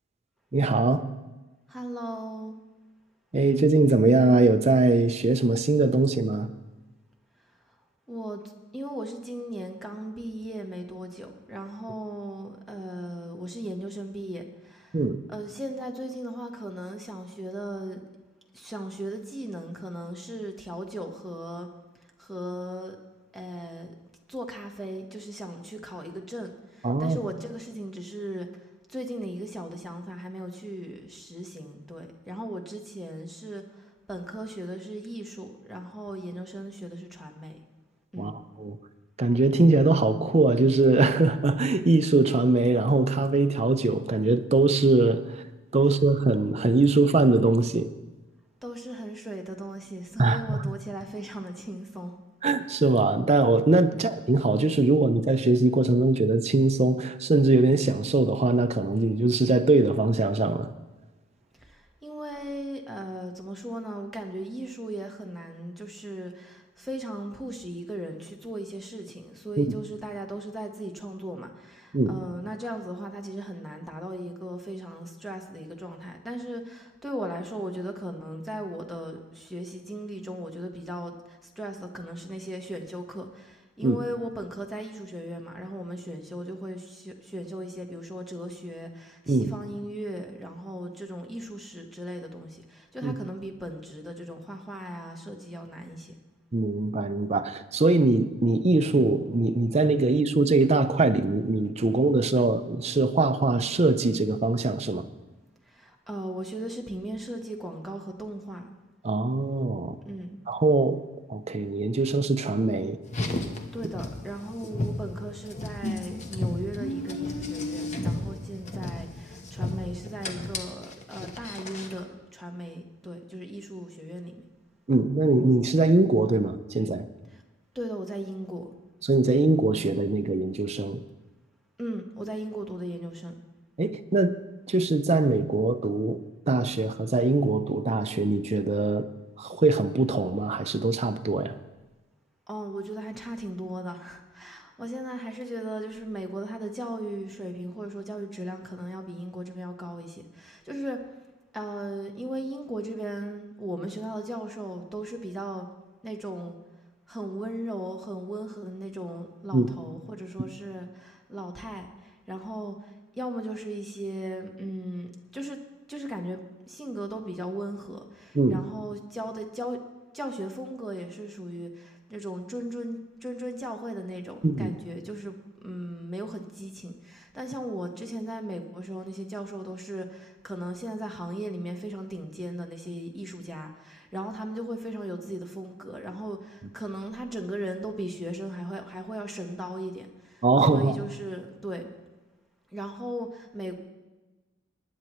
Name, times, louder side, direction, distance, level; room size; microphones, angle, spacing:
voice 1, 0.5-1.0 3.3-6.5 14.9-15.2 26.8-27.2 38.2-38.3 38.6-38.8 39.2-45.4 45.7-47.9 50.2-50.7 52.4-60.7 69.6-69.7 71.9-72.2 83.8-84.0 89.3-89.5 93.0-93.1 96.5-105.1 109.0-110.0 110.5-111.0 111.3-113.0 124.9-127.0 129.0-131.0 133.8-134.3 134.7-136.2 136.5-139.1 139.4-141.5 159.5-159.7 168.3-168.6 174.4-174.7 190.4-191.0, right 3 dB, 35° right, 0.5 m, -22 dB
voice 2, 1.7-2.5 8.1-8.4 8.7-14.9 15.3-18.0 18.5-21.7 22.2-22.9 23.3-23.9 24.3-26.5 26.8-28.5 28.9-33.6 34.1-37.6 38.1-38.4 48.6-52.1 53.9-54.1 62.0-81.2 81.6-96.1 105.7-108.7 110.1-110.4 113.7-124.4 127.7-128.7 131.8-133.3 142.5-151.0 151.5-155.7 156.0-156.6 157.1-161.9 162.3-162.7 163.2-165.6 165.9-166.4 166.7-169.8 170.1-175.3 175.6-190.1 190.7-191.9 192.7-193.8, right 1 dB, ahead, 1.2 m, -37 dB
Car, 113.0-122.0, left 1 dB, 35° left, 1.0 m, -33 dB
19.5 x 9.6 x 3.1 m
head